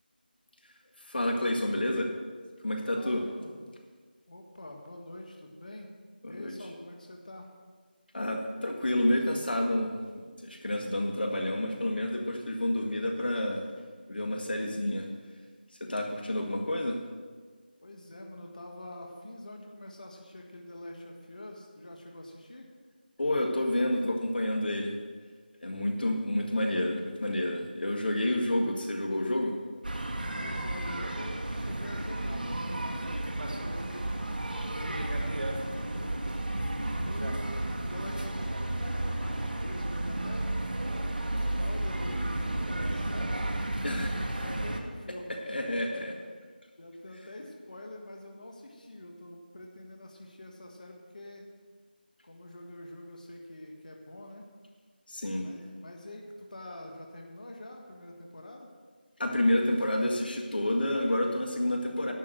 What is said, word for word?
Fala, Cleison, beleza? Como é que tá tu? Opa, boa noite, tudo bem? Boa E aí, Saulo, noite. como é que você tá? Ah, tranquilo, meio cansado. As crianças dando um trabalhão, mas pelo menos depois que eles vão dormir dá pra ver uma sériezinha. Você tá curtindo alguma coisa? Pois é, mano, eu tava finzão de começar a assistir aquele The Last of Us, tu já chegou a assistir? Pô, eu tô vendo, tô acompanhando ele. É muito, muito maneiro, muito maneiro. Eu joguei o jogo, você jogou o jogo? Então, o jogo, eu cheguei a, a passar um pouquinho, cheguei a criar, eu, eu achei muito bacana, principalmente até a história do, do Joel, eu, já tem até spoiler, mas eu não assisti. Eu tô pretendendo assistir essa série porque, como eu joguei o jogo, eu sei que, que é bom, né? Sim. Mas, mas e aí, tu tá, já terminou já a primeira temporada? A primeira temporada eu assisti toda, agora eu tô na segunda temporada.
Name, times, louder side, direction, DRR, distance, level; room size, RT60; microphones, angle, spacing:
voice 1, 1.1-2.1 2.6-3.2 6.2-6.5 8.1-13.6 14.1-15.1 15.8-17.0 23.2-24.9 25.6-29.6 43.8-44.6 45.5-46.2 55.1-55.5 59.2-62.1, left 1 dB, 70° left, 2 dB, 1.7 m, -29 dB
voice 2, 2.9-3.7 4.3-5.9 6.3-7.5 16.0-16.1 17.8-22.7 30.4-36.2 36.9-40.6 41.1-43.5 44.2-46.1 46.3-46.5 46.8-51.4 52.2-54.5 55.3-58.7, left 1 dB, 55° left, 1 dB, 1.7 m, -46 dB
sound 1, 29.8-44.8, right 1 dB, 65° right, 1.7 m, -32 dB
11.5 x 8.4 x 6.5 m, 1.5 s
figure-of-eight pair, 175°, 5 cm